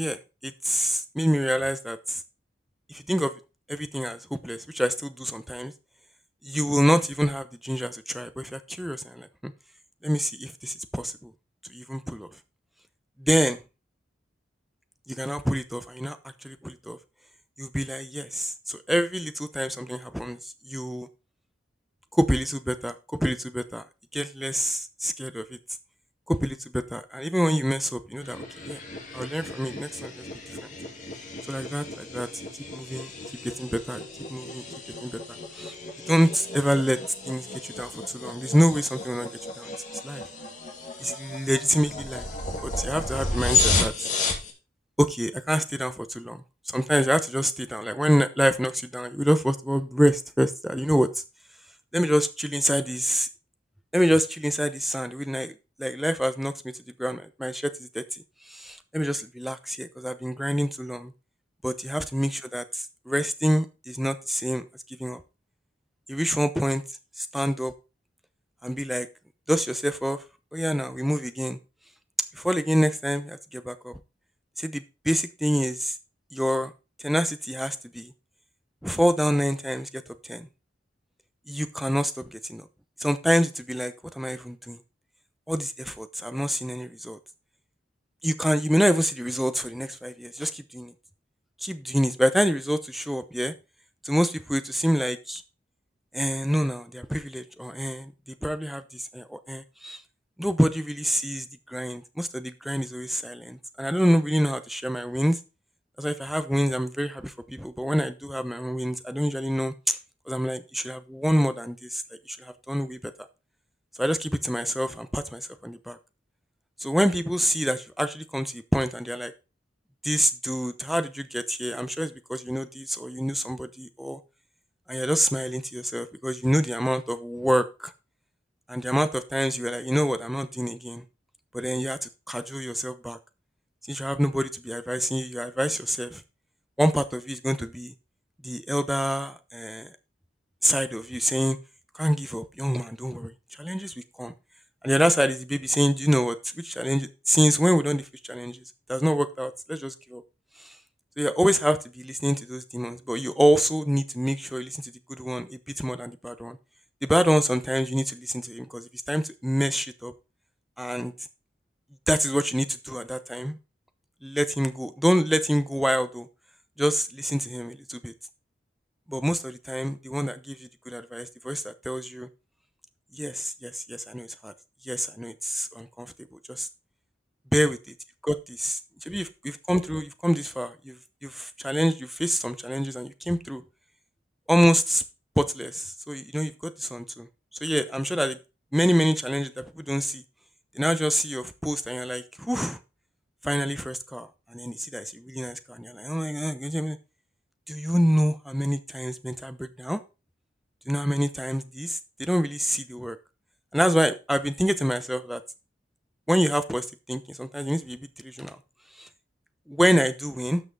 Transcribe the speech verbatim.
Yeah, it's made me realize that if you think of everything as hopeless, which I still do sometimes, you will not even have the ginger to try. But if you're curious and like, hmm, let me see if this is possible to even pull off, then you can now pull it off and you now actually pull it off. You'll be like, yes. So every little time something happens, you cope a little better, cope a little better. You get less scared of it, cope a little better. And even when you mess up, you know that, okay, yeah, I'll learn from it. Next one, let's be different. So like that, like that, you keep moving, keep getting better, you keep moving, keep getting better. You don't ever let things get you down for too long. There's no way something will not get you down. It's, it's life. It's legitimately life. But you have to have the mindset that okay, I can't stay down for too long. Sometimes you have to just stay down. Like when life knocks you down, you just first of all rest first. That you know what? Let me just chill inside this. Let me just chill inside this sand. With like like life has knocked me to the ground. My, my shirt is dirty. Let me just relax here because I've been grinding too long. But you have to make sure that resting is not the same as giving up. You reach one point, stand up and be like, dust yourself off. Oh yeah, now we move again. You fall again next time, you have to get back up. See, the basic thing is your tenacity has to be fall down nine times, get up ten. You cannot stop getting up. Sometimes it will be like, what am I even doing? All these efforts, I'm not seeing any results. You can you may not even see the results for the next five years. Just keep doing it. Keep doing it. By the time the results will show up, yeah, to most people it will seem like eh, no no, they are privileged or eh, they probably have this eh, or eh. Nobody really sees the grind. Most of the grind is always silent. And I don't know- really know how to share my wins. That's why if I have wins, I'm very happy for people. But when I do have my own wins, I don't usually know because I'm like, you should have won more than this. Like you should have done way better. So I just keep it to myself and pat myself on the back. So when people see that you've actually come to a point and they're like, this dude, how did you get here? I'm sure it's because you know this or you knew somebody or and you're just smiling to yourself because you know the amount of work and the amount of times you were like, you know what, I'm not doing again. But then you have to cajole yourself back. Since you have nobody to be advising you, you advise yourself. One part of you is going to be the elder uh, side of you saying, can't give up, young man, don't worry. Challenges will come. And the other side is the baby saying, do you know what? Which challenges? Since when we don't face challenges, it has not worked out. Let's just give up. So you always have to be listening to those demons, but you also need to make sure you listen to the good one a bit more than the bad one. The bad one sometimes you need to listen to him because if it's time to mess shit up and that is what you need to do at that time, let him go. Don't let him go wild though. Just listen to him a little bit. But most of the time, the one that gives you the good advice, the voice that tells you, yes, yes, yes, I know it's hard. Yes, I know it's uncomfortable. Just bear with it. You've got this. Maybe you've, you've come through, you've come this far, you've you've challenged, you've faced some challenges and you came through almost spotless. So you know you've got this one too. So yeah, I'm sure that the many, many challenges that people don't see, they now just see your post and you're like, whew, finally first car. And then they see that it's a really nice car and you're like, oh my god, do you know how many times mental breakdown? Do you know how many times this? They don't really see the work. And that's why I've been thinking to myself that when you have positive thinking, sometimes you need to be a bit delusional. When I do win,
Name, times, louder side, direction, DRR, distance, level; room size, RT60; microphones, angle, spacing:
voice 1, 0.0-2.2 2.9-3.3 3.7-5.7 6.4-9.5 10.0-11.3 11.7-12.3 13.2-13.6 15.1-16.2 16.4-17.0 17.6-20.4 20.7-21.1 22.1-23.9 24.1-25.6 26.3-28.8 29.1-30.6 31.5-32.3 32.7-33.1 33.4-34.0 34.3-34.6 35.0-35.2 35.5-35.7 36.1-37.0 37.3-39.3 39.6-39.7 40.0-40.3 41.0-42.3 42.6-44.1 45.0-46.4 46.7-51.1 51.9-53.3 53.9-55.5 55.8-56.7 57.0-58.0 58.5-61.1 61.6-64.6 64.9-65.2 66.1-66.8 67.2-67.7 68.6-69.1 69.5-70.2 70.5-71.6 72.3-74.0 74.6-75.9 76.3-76.7 77.0-78.1 78.8-80.5 81.5-82.6 83.0-84.8 85.5-87.2 88.2-90.9 91.6-93.5 94.0-95.4 96.1-98.1 98.4-100.0 100.4-105.4 106.0-110.0 110.3-112.0 112.3-113.1 114.0-116.0 116.8-119.3 120.0-124.2 124.9-127.9 128.7-131.0 131.5-133.2 133.9-136.2 136.8-137.9 138.4-139.9 140.6-141.6 142.0-143.3 143.6-144.3 144.8-148.6 148.9-150.2 150.6-150.7 151.2-156.6 157.0-160.1 160.8-161.1 162.1-163.6 164.2-166.3 166.8-168.1 169.1-172.3 173.1-174.5 174.9-176.1 176.5-176.7 177.5-177.8 178.2-178.8 179.1-181.0 181.2-183.6 184.5-185.0 185.4-187.3 187.6-188.4 188.7-190.2 190.7-192.8 193.4-197.0 197.7-200.0 200.9-203.2 203.7-205.4 206.3-208.6 209.0-209.1 209.7-210.6, equal, ahead, 9 dB, 0.8 m, -26 dB
sound 1, 28.2-44.5, left 3 dB, 45° left, 2.4 m, -32 dB
12.5 x 5.9 x 4.0 m, 0.30 s
head